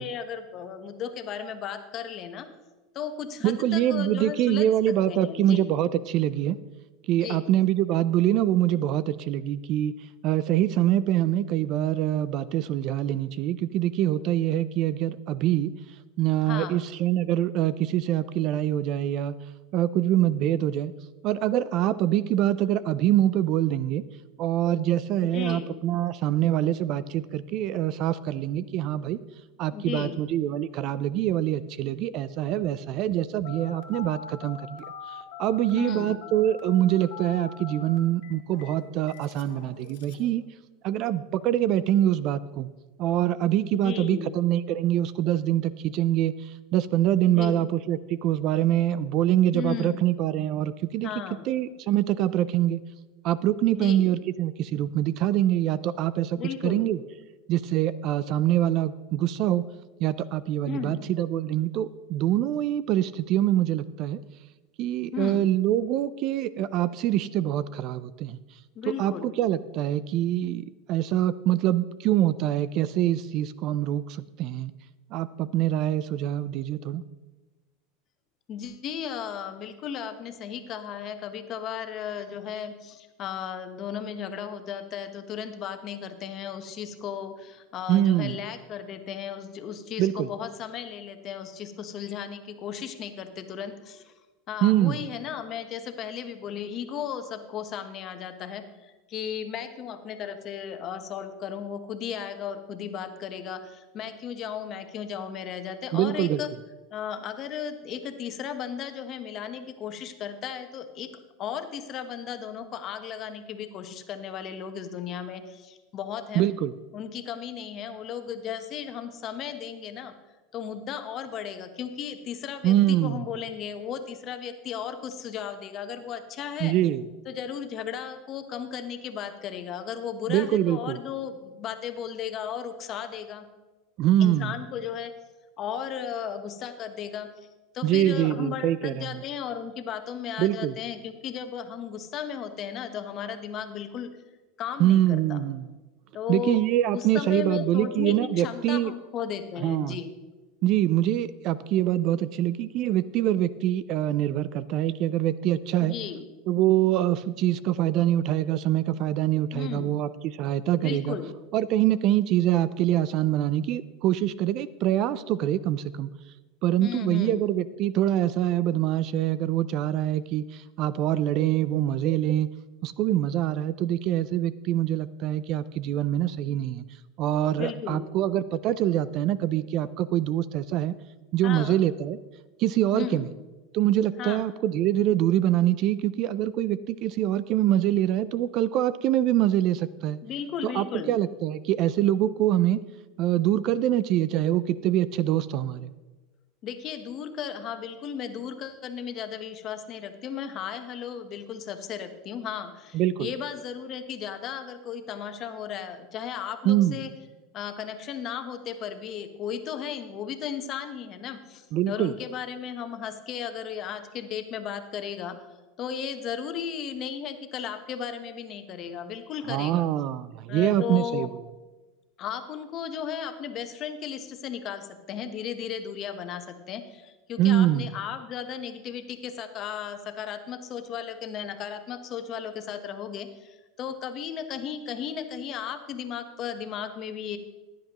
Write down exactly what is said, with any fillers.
के अगर ब मुद्दों के बारे में बात कर लें ना, तो कुछ हद बिल्कुल, ये तक ब जो है देखिए सुलझ ये वाली सकते बात हैं। आपकी मुझे जी, बहुत अच्छी लगी है, कि जी, आपने अभी जो बात बोली ना वो मुझे बहुत अच्छी लगी कि अ, सही समय पे हमें कई बार अ, बातें सुलझा लेनी चाहिए क्योंकि देखिए होता ये है कि अगर अभी अ, हाँ, इस क्षण अगर अ, किसी से आपकी लड़ाई हो जाए या अ, कुछ भी मतभेद हो जाए और अगर आप अभी की बात अगर अभी मुँह पे बोल देंगे और जैसा है आप जी, अपना सामने वाले से बातचीत करके अ, साफ कर लेंगे कि हाँ भाई आपकी जी, बात मुझे ये वाली खराब लगी, ये वाली अच्छी लगी, ऐसा है, वैसा है, जैसा भी है आपने बात खत्म कर लिया। अब ये बात हुँ, अ, मुझे लगता है आपके जीवन को बहुत अ, आसान बना देगी। वहीं अगर आप पकड़ के बैठेंगे उस बात को और अभी की बात अभी हुँ, खत्म नहीं करेंगे, उसको दस दिन तक खींचेंगे, दस पंद्रह दिन बाद जी, आप उस व्यक्ति को उस बारे में बोलेंगे जब आप रख हुँ, नहीं पा रहे हैं और क्योंकि देखिए हाँ, कितने समय तक आप रखेंगे? आप रुक नहीं पाएँगे जी, और किसी न किसी रूप में दिखा देंगे, या तो आप ऐसा कुछ बिल्कुल, करेंगे जिससे अ, सामने वाला गुस्सा हो या तो आप ये वाली हुँ, बात सीधा बोल देंगे। तो दोनों ही परिस्थितियों में मुझे लगता है कि अ, हुँ, लोगों के अ, आपसी रिश्ते बहुत खराब होते हैं। तो आपको बिल्कुल। क्या लगता है कि ऐसा मतलब क्यों होता है? कैसे इस चीज़ को हम रोक सकते हैं? आप अपने राय सुझाव दीजिए थोड़ा। जी अ, बिल्कुल आपने सही कहा है। कभी-कभार जो है अ, दोनों में झगड़ा हो जाता है तो तुरंत बात नहीं करते हैं। उस चीज़ को अ, जो है हुँ, लैग कर देते हैं। उस उस चीज़ को बिल्कुल। बहुत समय ले लेते हैं। उस चीज़ को सुलझाने की कोशिश नहीं करते तुरंत। अ, हुँ, वही है ना, मैं जैसे पहले भी बोली ईगो सबको सामने आ जाता है कि मैं क्यों अपने तरफ से अ, सॉल्व करूँ, वो खुद ही आएगा और खुद ही बात करेगा। मैं क्यों जाऊँ, मैं क्यों जाऊँ में रह जाते हैं और बिल्कुल, एक बिल्कुल। अ, अगर एक तीसरा बंदा जो है मिलाने की कोशिश करता है तो एक और तीसरा बंदा दोनों को आग लगाने की भी कोशिश करने वाले लोग इस दुनिया में बहुत हैं। बिल्कुल। उनकी कमी नहीं है। वो लोग जैसे हम समय देंगे ना तो मुद्दा और बढ़ेगा क्योंकि तीसरा व्यक्ति को हम हुँ, बोलेंगे, वो तीसरा व्यक्ति और कुछ सुझाव देगा। अगर वो अच्छा है जी। तो ज़रूर झगड़ा को कम करने की बात करेगा। अगर वो बुरा है बिल्कुल, तो और बिल्कुल। दो बातें बोल देगा और उकसा देगा। हुँ। इंसान को जो है और अ, गुस्सा कर देगा। तो जी, फिर जी, हम जी, सही कह भड़क रहे हैं आप। जाते हैं और उनकी बातों में आ बिल्कुल। जाते हैं क्योंकि जब हम गुस्सा में होते हैं ना तो हमारा दिमाग बिल्कुल काम नहीं हुँ, हुँ, करता। हुँ। तो देखिए, ये उस आपने सही समय बात में बोली कि ये सोचने ना की व्यक्ति क्षमता हम खो देते हैं। हाँ। जी। जी, मुझे आपकी ये बात बहुत अच्छी लगी कि ये व्यक्ति पर व्यक्ति अ, निर्भर करता है कि अगर व्यक्ति अच्छा है, जी। तो वो अ, फ चीज़ का फ़ायदा नहीं उठाएगा, समय का फ़ायदा नहीं उठाएगा, हुँ, वो आपकी सहायता करेगा बिल्कुल। और कहीं न कहीं चीज़ें आपके लिए आसान बनाने की कोशिश करेगा, एक प्रयास तो करे कम से कम। परंतु हुँ, वही हुँ। अगर व्यक्ति थोड़ा ऐसा है, बदमाश है, अगर वो चाह रहा है कि आप और लड़ें, वो मज़े लें, उसको भी मज़ा आ रहा है, तो देखिए ऐसे व्यक्ति मुझे लगता है कि आपके जीवन में ना सही नहीं है। और बिल्कुल। आपको अगर पता चल जाता है ना कभी कि आपका कोई दोस्त ऐसा है, जो मज़े हाँ। लेता है किसी और के हुँ, में, तो मुझे लगता है हाँ। आपको धीरे-धीरे दूरी बनानी चाहिए क्योंकि अगर कोई व्यक्ति किसी और के में मज़े ले रहा है, तो वो कल को आपके में भी मज़े ले सकता है। बिल्कुल, तो आपको बिल्कुल। क्या लगता है कि ऐसे लोगों को हमें अ, दूर कर देना चाहिए, चाहे वो कितने भी अच्छे दोस्त हों हमारे? देखिए, दूर कर हाँ, बिल्कुल मैं दूर करने में ज़्यादा विश्वास नहीं रखती हूँ। मैं हाय हेलो बिल्कुल सबसे रखती हूँ। हाँ, बिल्कुल। ये बात ज़रूर है कि ज़्यादा अगर कोई तमाशा हो रहा है, चाहे आप लोग हुँ, से अ, कनेक्शन ना होते पर भी कोई तो है, वो भी तो इंसान ही है ना? और बिल्कुल। उनके बारे में हम हँस के अगर ये आज के डेट में बात करेगा, तो ये ज़रूरी नहीं है कि कल आपके बारे में भी नहीं करेगा, बिल्कुल करेगा। हाँ, ये अ, आपने सही तो बोला। आप उनको जो है अपने बेस्ट फ्रेंड की लिस्ट से निकाल सकते हैं, धीरे-धीरे दूरियाँ बना सकते हैं। क्योंकि आपने हुँ, आप ज़्यादा नेगेटिविटी के सका सकारात्मक सोच वालों के न नकारात्मक सोच वालों के साथ रहोगे, तो कभी न कहीं, कहीं न कहीं आपके दिमाग पर दिमाग में भी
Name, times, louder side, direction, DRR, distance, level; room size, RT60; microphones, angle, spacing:
voice 1, 0.0-2.5 2.9-4.7 5.1-5.7 7.1-7.4 16.4-16.8 25.2-25.8 29.7-30.2 35.7-36.2 43.7-44.3 47.2-47.7 49.5-50.1 51.0-51.4 53.7-54.1 56.4-56.9 60.6-61.0 65.1-65.5 68.7-69.3 78.5-94.1 94.5-106.5 106.9-111.1 111.4-116.4 116.9-120.1 120.5-126.7 127.3-133.5 134.2-135.1 135.6-137.3 137.7-144.1 144.6-145.4 146.1-146.6 146.9-150.1 155.8-156.3 159.5-160.0 160.8-161.3 166.8-167.4 177.6-178.1 181.4-181.8 182.9-183.3 184.2-184.4 190.2-191.2 196.6-207.1 207.5-215.4 215.8-219.9 220.5-221.3 222.2-237.4, left 8 dB, 40° left, 8 dB, 1.0 m, -35 dB
voice 2, 3.4-6.6 7.1-9.9 10.2-15.7 16.2-19.3 19.7-20.9 21.2-24.0 24.4-29.2 29.6-40.4 40.8-42.7 43.0-46.3 46.7-51.1 51.5-52.8 53.2-57.0 57.5-59.6 60.0-64.2 64.8-68.4 69.0-74.7 75.1-77.0 87.9-88.4 90.0-90.3 94.6-95.0 105.9-106.4 116.4-116.7 122.6-123.2 126.6-127.0 130.3-131.0 134.0-134.5 137.8-139.2 140.4-140.7 144.8-145.7 146.3-148.9 149.6-150.0 150.6-155.9 156.5-161.2 161.5-166.1 166.6-172.5 172.8-176.8 177.2-180.9 181.3-182.2 182.6-183.3 183.7-190.2 190.6-192.8 193.2-195.9 202.9-203.3 206.6-207.0 211.7-212.1 219.5-221.3 227.4-227.9, right 12 dB, 50° right, 17 dB, 0.4 m, -24 dB
Telephone, 33.4-40.3, left 6 dB, 75° left, 1.7 m, -42 dB
15.5 x 10.0 x 3.0 m, 1.2 s
supercardioid pair, 135°, 0 cm